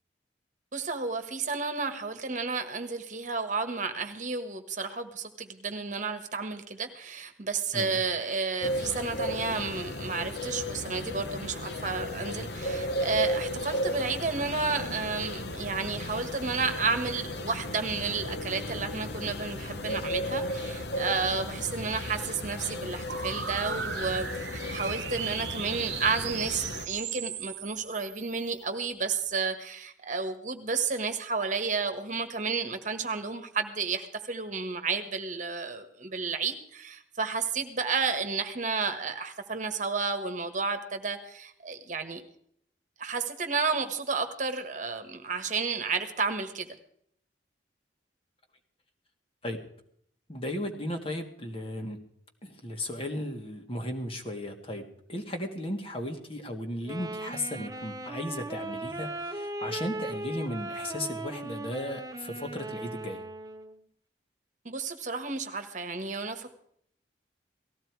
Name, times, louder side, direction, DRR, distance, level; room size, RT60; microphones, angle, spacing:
voice 1, 0.7-42.2 43.0-46.7 64.6-66.5, right 4 dB, 45° right, 8 dB, 1.4 m, -32 dB
sound 1, 8.6-26.9, left 1 dB, 60° left, 1.2 m, -35 dB
sound 2, 23.1-28.6, right 9 dB, 75° right, 0.7 m, -37 dB
voice 2, 50.3-52.0 52.4-63.2, left 1 dB, 30° left, 4 dB, 1.9 m, -35 dB
Wind instrument woodwind instrument, 56.8-63.8, right 2 dB, 20° right, 1.0 m, -38 dB
18.5 x 15.0 x 4.7 m, 0.67 s
head